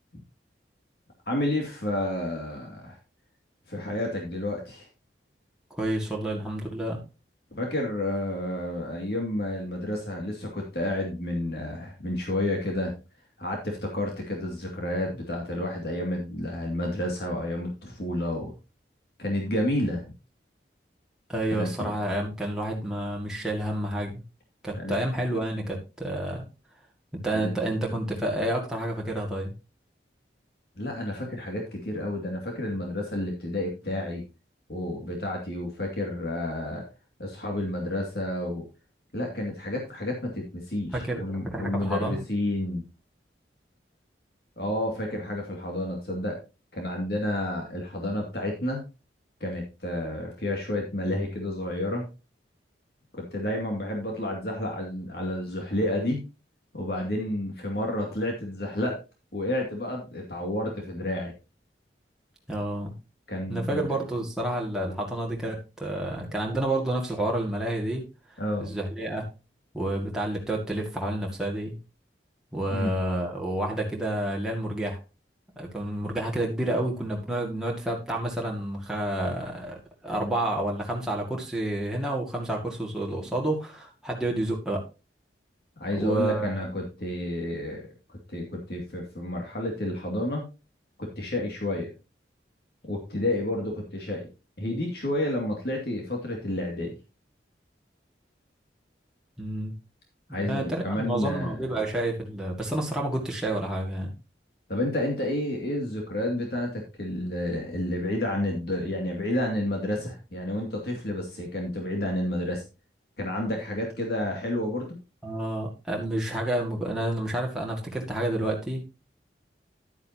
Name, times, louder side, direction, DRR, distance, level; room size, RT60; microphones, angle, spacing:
voice 1, 1.3-3.0 3.7-4.9 7.5-12.9 13.4-18.5 19.2-20.0 21.5-21.9 24.8-25.0 27.3-27.5 30.8-34.2 34.7-36.8 37.2-38.7 39.1-42.9 44.6-46.4 46.7-48.8 49.4-52.1 53.1-56.2 56.7-59.0 59.3-61.3 63.3-63.8 68.4-68.7 72.7-72.9 85.8-90.4 91.0-91.9 92.8-94.3 94.6-97.0 100.3-101.8 104.7-112.6 113.2-115.0, left 1 dB, 60° left, 0 dB, 2.4 m, -30 dB
voice 2, 5.8-7.0 21.3-24.2 24.6-26.4 27.2-29.5 40.9-41.2 41.5-42.2 62.5-62.9 63.5-68.0 68.6-69.2 69.7-71.8 72.5-75.0 75.6-79.8 80.0-84.8 86.0-86.7 99.4-99.7 100.3-104.1 115.2-118.8, right 1 dB, 5° right, -2 dB, 2.0 m, -29 dB
11.0 x 9.6 x 2.9 m, 0.29 s
head